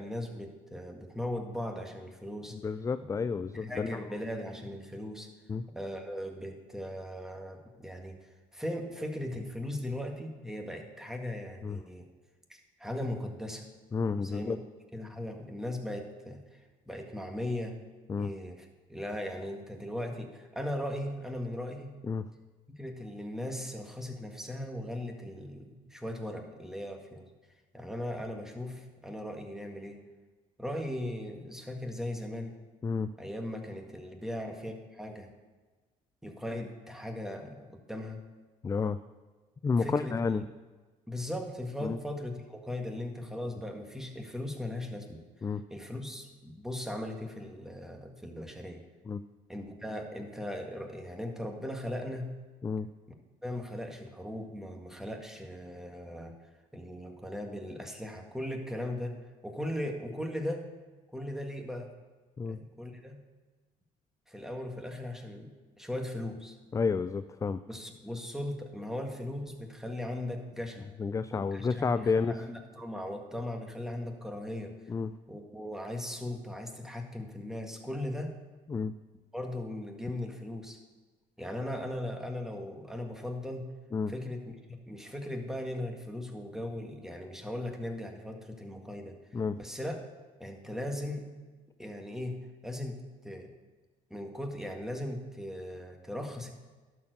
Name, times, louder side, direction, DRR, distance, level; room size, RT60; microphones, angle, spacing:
voice 1, 0.0-2.6 3.0-3.1 3.5-5.3 5.7-12.1 12.5-13.6 14.2-14.6 14.9-17.7 18.2-21.9 22.7-27.3 27.7-30.0 30.6-32.6 33.2-35.3 36.2-38.2 39.7-40.4 41.1-48.8 49.5-52.3 53.4-56.3 56.7-60.6 61.1-61.9 62.5-63.2 64.3-66.6 67.7-70.9 71.3-74.7 75.3-78.3 79.3-80.8 81.4-83.7 84.1-89.2 89.6-90.0 90.4-91.3 91.8-93.5 94.1-96.5, left 1 dB, ahead, 3 dB, 1.8 m, -38 dB
voice 2, 2.6-4.0 5.5-5.7 11.6-11.8 13.9-14.6 18.1-18.3 22.1-22.2 32.8-33.1 38.6-39.0 39.6-40.4 41.8-42.0 45.4-45.6 49.1-49.2 52.6-52.9 62.4-62.6 66.7-67.6 71.0-72.3 74.9-75.1 78.7-78.9 83.9-84.1 89.3-89.6, left 5 dB, 15° left, 13 dB, 0.3 m, -30 dB
11.5 x 4.8 x 6.6 m, 1.3 s
hypercardioid pair, 60°, 18 cm